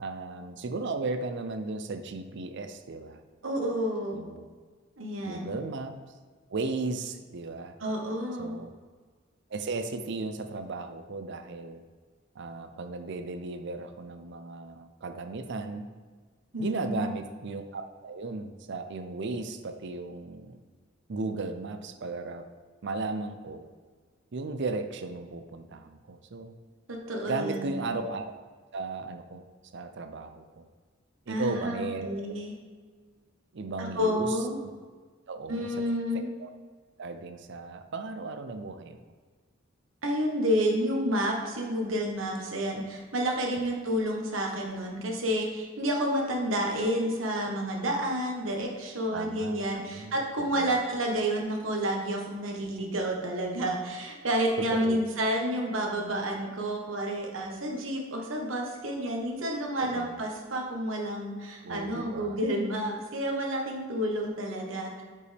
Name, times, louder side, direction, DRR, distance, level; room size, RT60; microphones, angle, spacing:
voice 1, 0.0-3.2 4.1-4.5 5.2-6.0 6.5-7.8 8.4-8.7 9.5-11.8 12.4-15.9 16.6-20.6 21.1-22.5 22.8-23.7 24.3-26.5 27.3-28.3 28.7-29.4 29.7-30.7 31.3-32.2 33.5-34.4 35.3-35.7 36.4-36.5 37.0-39.0 43.4-43.6 49.1-50.8 54.7-55.0 59.8-60.1 61.6-62.4, right 3 dB, 60° right, 8 dB, 0.5 m, -35 dB
voice 2, 3.4-4.2 5.0-5.5 7.8-8.6 16.5-17.1 26.9-28.0 31.3-32.6 33.8-34.6 35.5-36.3 40.0-65.0, equal, 80° right, 0 dB, 1.3 m, -30 dB
8.2 x 5.2 x 3.5 m, 1.5 s
head